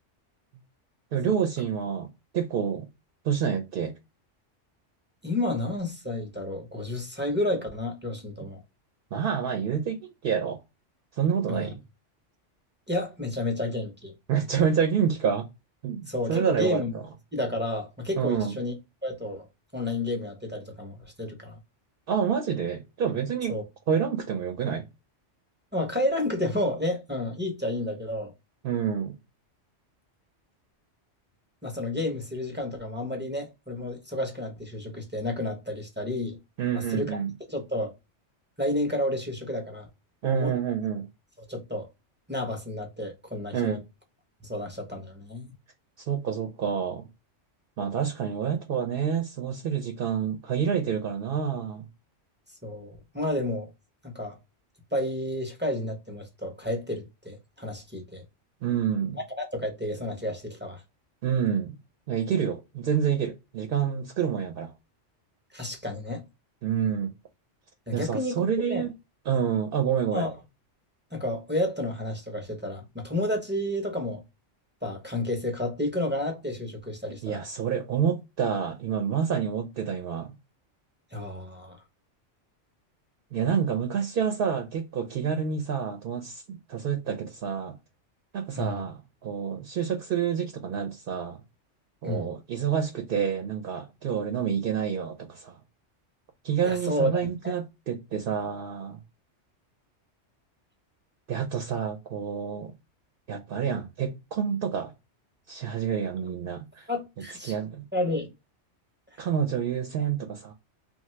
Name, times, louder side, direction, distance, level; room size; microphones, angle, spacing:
voice 1, 1.1-2.1 2.3-2.9 3.2-3.9 9.1-10.6 11.2-11.8 14.3-15.5 15.8-17.0 18.2-18.5 22.1-23.6 23.9-24.8 28.6-29.2 36.6-37.3 40.2-41.1 43.5-43.8 46.1-47.1 47.8-51.9 58.6-59.2 61.2-61.8 62.1-64.7 66.6-67.1 67.9-68.9 69.3-70.3 77.2-80.4 83.3-87.8 88.3-91.4 92.0-95.6 96.4-99.0 101.3-102.7 103.3-104.9 105.5-106.9 107.4-107.8 109.2-110.5, right 7 dB, 60° right, 0.6 m, -28 dB
voice 2, 5.2-8.6 11.5-11.7 12.9-14.1 16.1-16.9 17.3-18.7 19.0-19.5 19.7-21.6 23.5-23.6 25.7-28.3 31.6-36.4 36.7-37.2 37.5-37.9 38.6-39.9 40.3-40.5 41.5-41.9 42.3-43.8 44.4-45.5 52.6-53.7 54.0-54.4 54.9-58.2 59.1-60.8 65.5-66.2 67.9-68.9 70.1-70.4 71.1-74.2 74.8-77.5 81.1-81.8 88.5-88.8 92.0-92.3 96.6-97.6 106.9-107.5 107.9-108.3 109.2-109.3, left 1 dB, 15° right, 0.4 m, -31 dB
2.8 x 2.2 x 3.1 m
omnidirectional pair, 1.2 m